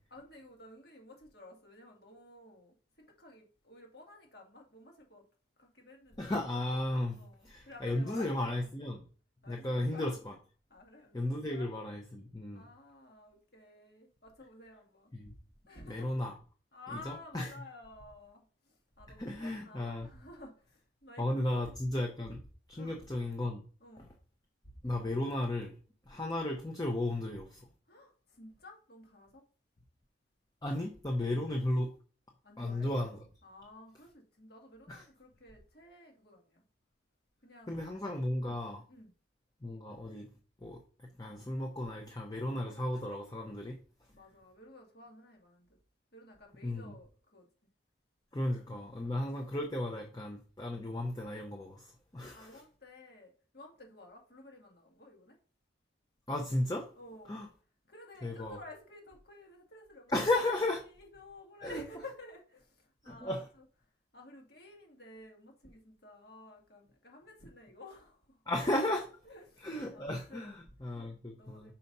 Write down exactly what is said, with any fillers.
아 근데 이거 나 은근히 못 맞출 줄 알았어. 왜냐면 너무 생각하기 오히려 뻔하니까 안 마, 못 맞출 것 같긴 했는데. 아, 어. 아 연두색 말 안 했으면 약간 힘들었을 것 같아. 아 그래요? 연두색을 말 안 했으면. 음. 아 오케이 맞춰보세요 한번. 음. 메로나. 아 이죠? 맞아요. 아 너무 힘들다. 아, 아 근데 나 진짜 약간 충격적인 건 나 어. 메로나를 하나를 통째로 먹어본 적이 없어. 진짜? 너무 달아서? 아니 나 메론을 별로 안 좋아하는 거야. 아 그럴 수 있지. 나도 메론은 그렇게 최 그건 아니야. 그냥 근데 항상 뭔가 응. 뭔가 어디 뭐 약간 술 먹거나 이렇게 하면 메로나를 사오더라고 사람들이. 맞아 메로나 좋아하는 사람이 많은 듯. 메로나 약간 메이저 음. 그거지. 그러니까 나 항상 그럴 때마다 약간 다른 요맘때나 이런 거 먹었어. 아 요맘때 요맘때 그거 알아? 블루베리만 나온 거 이번에? 아 진짜? 어. 그래 내가 이 정도로 아이스크림 덕후에는 스트레스를 받았지. 너무 억울해. 아, 아 그리고 게임인데 못 맞춘 게 진짜 아, 약간 약간 한 배 치네 이거. 아 그렇구나.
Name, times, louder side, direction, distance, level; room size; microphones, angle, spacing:
voice 1, 0.1-5.2 5.6-6.3 7.2-8.5 9.4-10.1 10.7-11.7 12.5-15.1 15.7-16.1 16.7-21.7 22.8-23.0 23.8-24.1 27.9-29.4 31.3-31.5 32.4-33.0 33.4-36.6 37.4-37.8 38.9-39.1 44.1-45.8 46.1-47.5 48.4-48.8 49.2-49.3 52.3-55.4 57.0-57.4 57.9-60.5 60.8-63.6 64.1-68.4 69.2-71.7, left 2 dB, 55° left, 2.0 m, -53 dB
voice 2, 6.2-7.2 7.4-9.0 9.5-10.1 11.1-12.7 15.1-15.3 15.9-16.3 17.0-17.5 19.2-20.1 21.2-22.4 22.7-23.6 24.0-24.1 24.8-25.7 26.1-27.7 30.6-31.9 32.6-33.2 34.9-35.0 37.7-38.8 39.6-40.3 40.6-40.8 41.2-43.8 46.6-46.9 48.3-52.6 56.3-56.9 57.3-57.5 58.2-58.6 60.1-60.8 61.6-61.8 63.0-63.4 68.5-69.1 69.6-71.7, left 1 dB, 20° left, 0.7 m, -34 dB
5.7 x 4.1 x 5.3 m
head